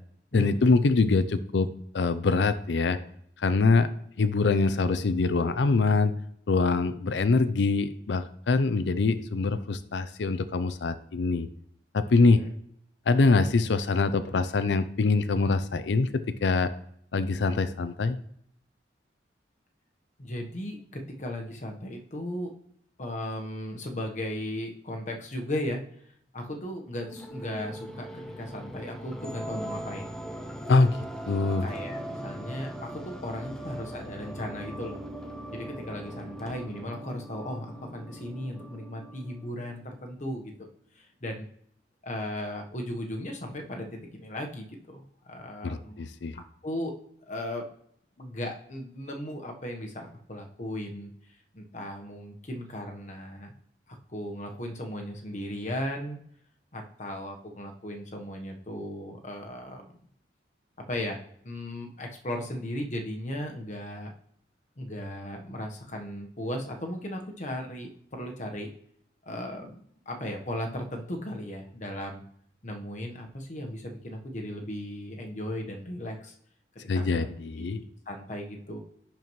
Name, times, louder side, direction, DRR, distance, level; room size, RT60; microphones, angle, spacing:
voice 1, 0.3-1.7 1.9-3.0 3.4-3.9 4.2-6.1 6.5-11.5 11.9-12.4 13.1-16.7 17.1-18.2 30.7-30.9 31.3-31.7 45.6-46.3 76.9-77.8, left 3 dB, 70° left, 12 dB, 0.5 m, -24 dB
voice 2, 12.1-12.5 20.2-22.5 23.0-25.8 26.3-30.1 30.7-30.9 31.6-35.0 35.5-40.5 40.9-41.5 42.0-46.0 46.3-47.0 47.3-47.7 48.2-51.1 51.5-53.5 53.9-56.2 56.7-60.0 60.9-61.2 61.4-64.1 64.8-68.7 69.2-72.2 72.6-76.3 76.9-77.3 77.6-78.8, left 1 dB, 40° left, 3 dB, 1.1 m, -36 dB
sound 1, 27.0-40.0, equal, 5° left, 0.7 m, -40 dB
11.0 x 4.5 x 3.1 m, 0.67 s
head